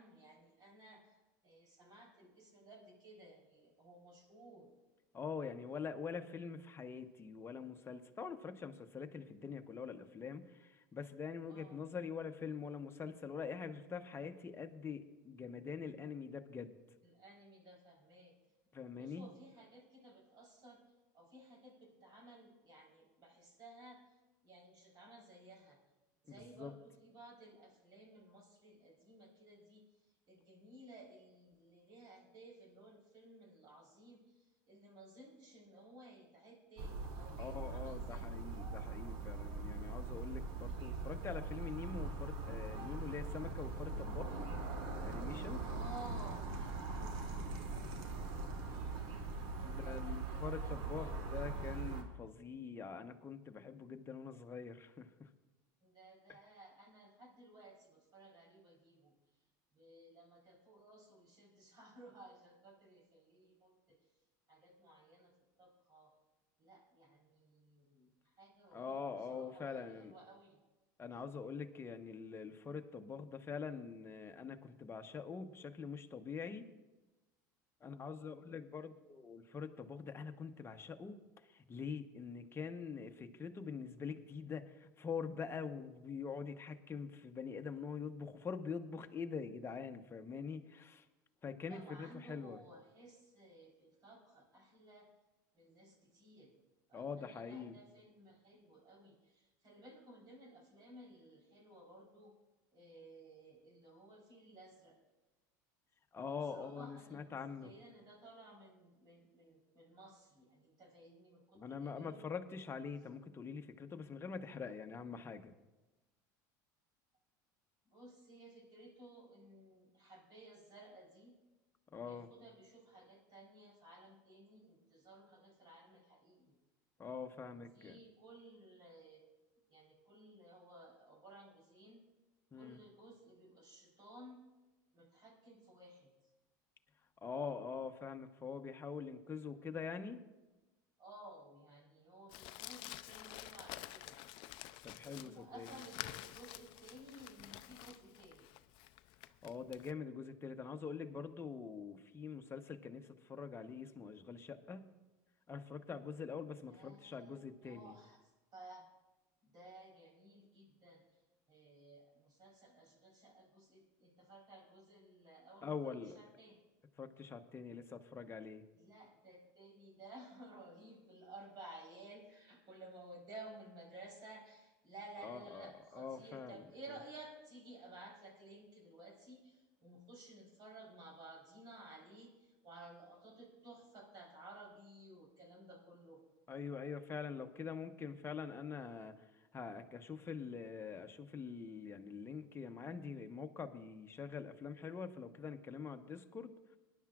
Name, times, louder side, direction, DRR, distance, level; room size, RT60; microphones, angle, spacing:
voice 1, 0.0-4.7 11.5-11.8 17.0-18.4 18.9-20.8 21.1-25.8 26.2-38.5 45.6-48.2 48.6-51.4 55.8-59.1 59.7-64.0 64.5-66.1 66.6-70.6 91.6-95.1 95.5-96.5 96.9-102.4 102.7-105.0 106.4-112.3 117.8-121.4 122.0-126.6 127.5-129.2 129.7-132.1 132.5-134.5 134.9-136.1 141.0-144.2 145.0-148.5 156.7-158.9 159.4-161.2 161.5-166.6 168.7-186.2, right 2 dB, 45° right, 0 dB, 4.0 m, -57 dB
voice 2, 5.1-16.7 18.7-19.2 26.3-26.7 37.4-44.3 45.0-45.6 49.6-55.3 68.7-70.1 71.0-76.7 77.8-81.2 81.5-91.0 91.4-92.6 96.9-97.8 106.1-107.7 111.5-115.5 121.9-122.3 127.0-128.0 132.5-132.8 137.2-140.2 144.8-145.7 149.4-154.9 155.5-158.0 165.6-166.2 167.0-168.6 175.2-176.6 186.5-189.3 189.5-196.5, left 6 dB, 25° left, 5 dB, 1.0 m, -45 dB
sound 1, 36.8-52.0, right 3 dB, 60° right, 1.5 m, -41 dB
Crumpling crinkling, 142.3-149.9, left 16 dB, 60° left, 0.4 m, -50 dB
20.5 x 10.5 x 2.4 m, 1.1 s
hypercardioid pair, 95°, 10 cm